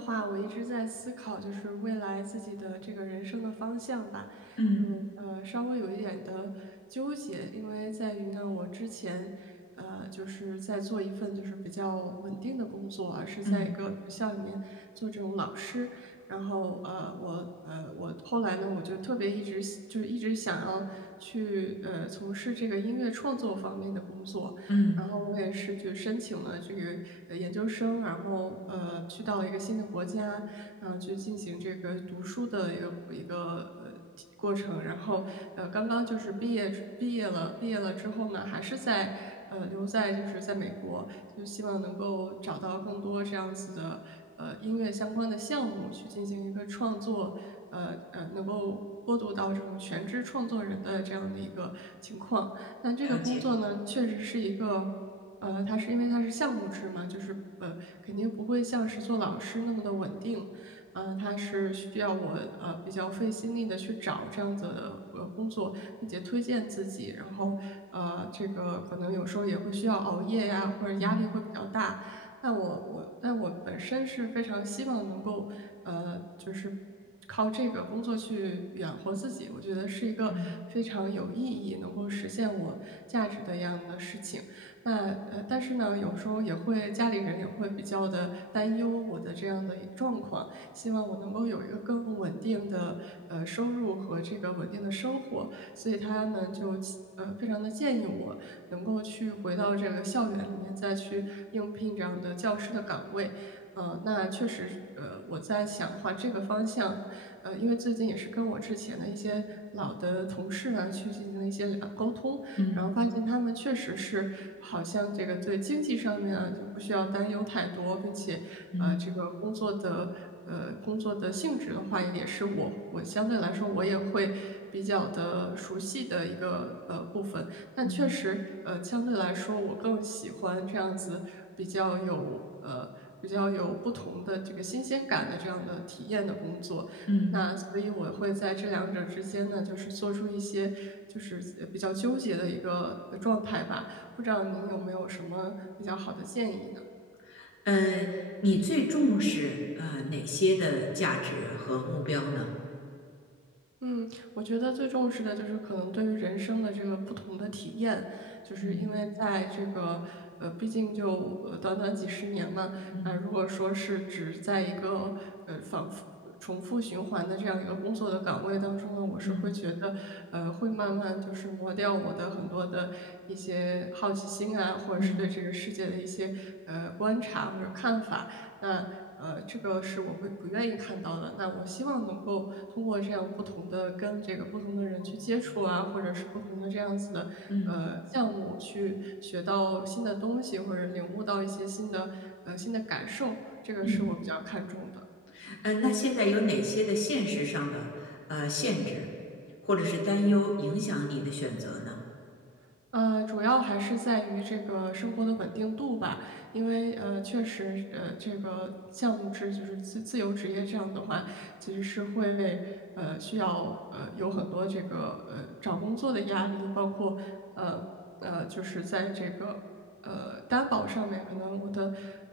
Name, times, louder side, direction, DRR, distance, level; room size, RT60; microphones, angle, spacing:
voice 1, 0.0-6.7 6.9-9.3 9.8-24.7 25.0-34.0 34.4-48.8 49.1-54.9 55.4-57.3 57.6-76.2 76.5-76.7 77.3-128.4 128.6-132.9 133.2-143.0 143.2-146.8 153.8-166.0 166.4-178.9 179.2-193.4 193.6-194.9 202.9-217.8 218.2-219.5 220.0-222.3, right 2 dB, 85° right, 7 dB, 1.0 m, -33 dB
voice 2, 4.6-4.9 13.4-13.7 24.7-25.0 53.0-53.4 71.0-71.2 80.3-80.5 112.6-112.9 118.7-119.0 127.8-128.0 137.1-137.4 147.3-152.5 158.6-158.8 162.9-163.2 169.2-169.5 175.0-175.2 187.5-187.7 193.8-194.0 195.3-199.1 199.6-202.0, left 1 dB, 65° left, -2 dB, 2.4 m, -29 dB
27.5 x 12.5 x 3.5 m, 2.2 s
head